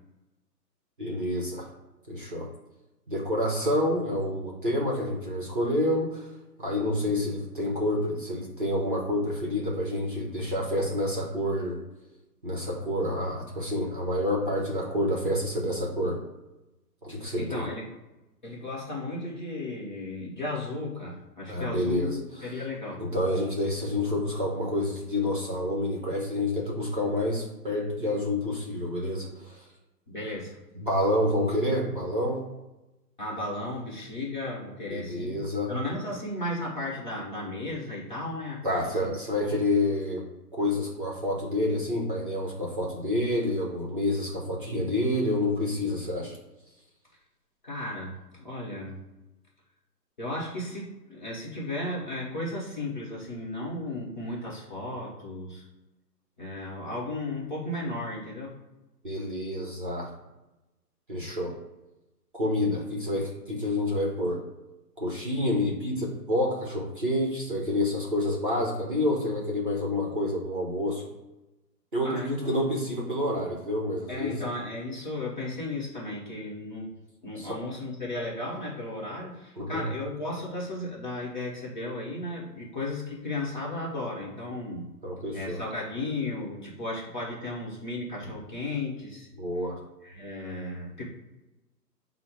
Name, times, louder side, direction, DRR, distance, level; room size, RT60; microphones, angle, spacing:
voice 1, 1.0-1.7 2.1-2.5 3.1-11.8 12.4-16.2 17.0-17.6 21.5-22.2 23.0-29.7 30.7-32.4 34.9-35.7 38.6-40.2 40.5-46.4 59.0-60.1 61.1-61.5 62.3-64.4 65.0-71.1 71.9-74.4 77.4-77.6 79.6-79.9 85.0-85.6 89.4-89.8, left 1 dB, 30° right, -2 dB, 0.7 m, -28 dB
voice 2, 17.4-17.9 18.4-23.0 30.1-30.6 33.2-35.4 35.7-39.6 47.6-49.0 50.2-55.7 56.4-58.6 72.0-72.6 74.1-76.9 77.2-84.9 85.3-89.3 90.0-91.0, left 2 dB, 30° left, -4 dB, 1.0 m, -35 dB
5.3 x 2.1 x 4.6 m, 1.0 s
hypercardioid pair, 170°, 50 cm